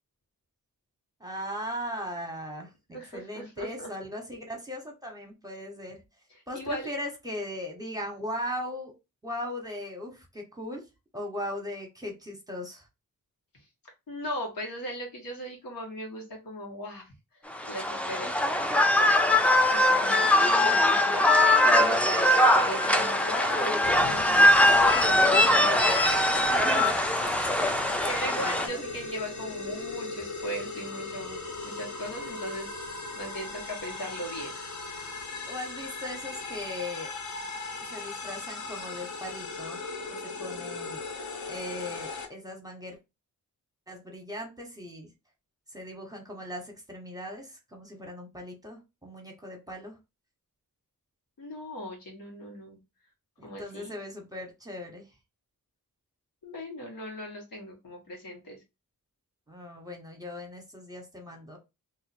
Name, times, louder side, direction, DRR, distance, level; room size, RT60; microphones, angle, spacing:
voice 1, 1.2-6.0 6.5-8.9 9.2-10.8 11.1-12.9 26.5-27.1 27.5-27.9 28.3-28.8 35.5-37.1 37.9-41.0 41.5-43.0 43.9-45.1 45.7-50.0 53.4-55.1 59.5-61.6, left 1 dB, 10° right, 2 dB, 0.9 m, -38 dB
voice 2, 2.9-3.9 6.3-6.9 14.1-17.1 17.7-18.5 19.7-26.3 28.1-32.9 33.2-34.5 51.4-52.8 53.4-54.0 56.4-58.6, equal, 90° left, 0 dB, 1.4 m, -38 dB
sound 1, 17.5-28.7, left 1 dB, 5° left, 0.3 m, -22 dB
sound 2, 23.8-42.3, left 3 dB, 60° left, 0.8 m, -38 dB
2.6 x 2.5 x 4.2 m, 0.25 s
wide cardioid pair, 135°, 34 cm